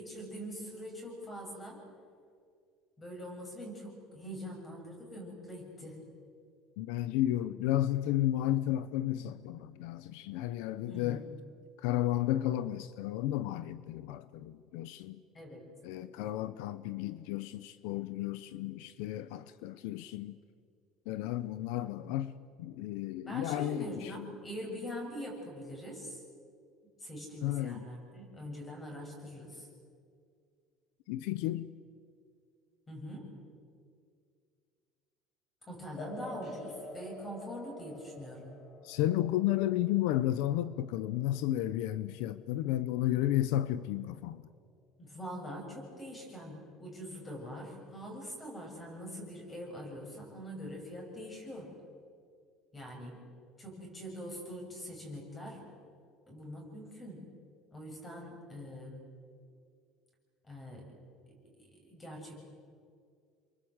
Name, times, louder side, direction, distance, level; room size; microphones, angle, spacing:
voice 1, 0.0-1.8 3.0-6.0 10.8-11.2 15.3-15.7 23.2-26.2 27.0-29.7 32.9-33.3 35.7-38.5 45.0-51.7 52.7-53.2 53.6-55.7 56.3-57.2 57.7-59.0 60.5-60.9 61.3-62.3, equal, 20° left, 7.9 m, -43 dB
voice 2, 6.8-11.3 11.8-15.2 15.8-20.4 21.1-22.3 22.6-24.3 27.4-27.8 31.1-31.7 38.8-44.4, left 13 dB, 80° left, 0.8 m, -32 dB
sound 1, 36.0-43.0, left 2 dB, 45° left, 7.8 m, -48 dB
29.5 x 24.0 x 8.1 m
cardioid pair, 150°, 0 cm